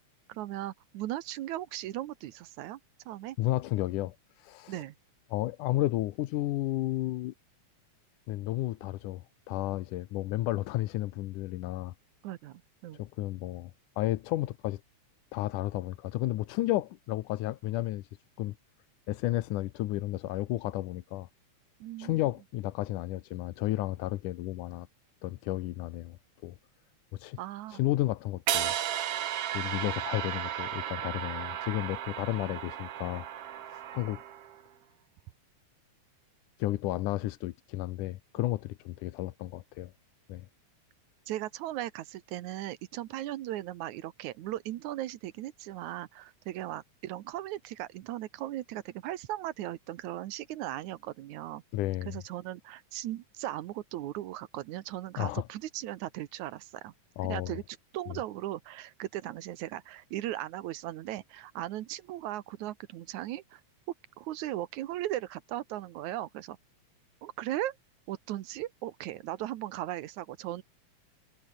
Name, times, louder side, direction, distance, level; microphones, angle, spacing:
voice 1, 0.3-2.8 3.1-3.4 4.7-5.0 12.2-13.0 21.8-22.3 27.4-27.8 41.3-51.6 52.1-56.9 57.2-63.6 64.2-66.6 67.2-67.8 68.1-70.6, right 14 dB, 75° right, 2.3 m, -37 dB
voice 2, 3.4-4.8 5.3-7.3 8.3-11.9 12.9-13.7 14.0-14.8 15.3-18.1 18.4-18.6 19.1-21.3 22.0-24.9 25.2-26.2 26.4-26.6 27.1-27.4 27.7-28.7 29.5-33.3 33.7-34.2 36.6-39.9 40.3-40.5 51.7-52.2 55.2-55.5 57.2-57.6, left 16 dB, 85° left, 2.4 m, -32 dB
sound 1, 28.5-34.6, right 10 dB, 55° right, 2.0 m, -34 dB
omnidirectional pair, 3.5 m